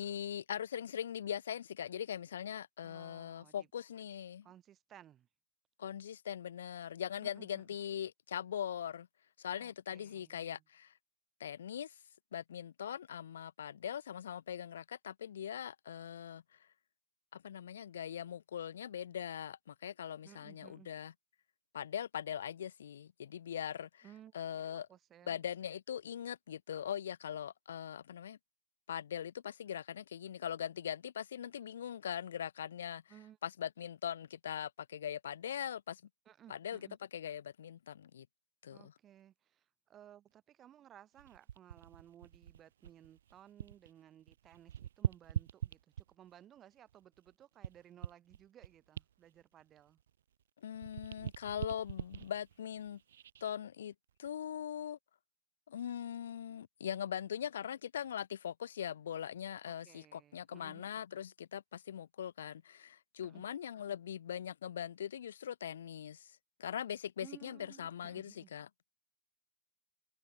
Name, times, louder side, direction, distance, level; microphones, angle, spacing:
voice 1, 0.0-4.4 5.8-9.1 9.4-10.9 11.4-12.0 12.3-16.6 17.3-21.1 21.7-24.0 24.3-24.9 25.3-28.4 28.9-33.0 33.4-36.0 36.5-36.8 37.1-38.3 38.6-38.9 50.6-53.0 53.4-53.9 54.2-55.0 55.7-68.7, left 9 dB, 80° left, 1.6 m, -41 dB
voice 2, 2.8-3.7 4.4-5.3 7.2-7.6 9.6-10.6 20.2-20.9 24.0-24.3 24.9-25.4 33.1-33.4 36.2-37.0 38.7-50.0 59.6-60.9 63.2-63.4 67.2-68.5, right 11 dB, 20° right, 5.0 m, -59 dB
sound 1, 41.2-43.9 44.2-46.3 46.9-50.4 50.7-53.5 54.1-54.3, right 10 dB, 70° right, 2.9 m, -43 dB
hypercardioid pair, 165°, 0 cm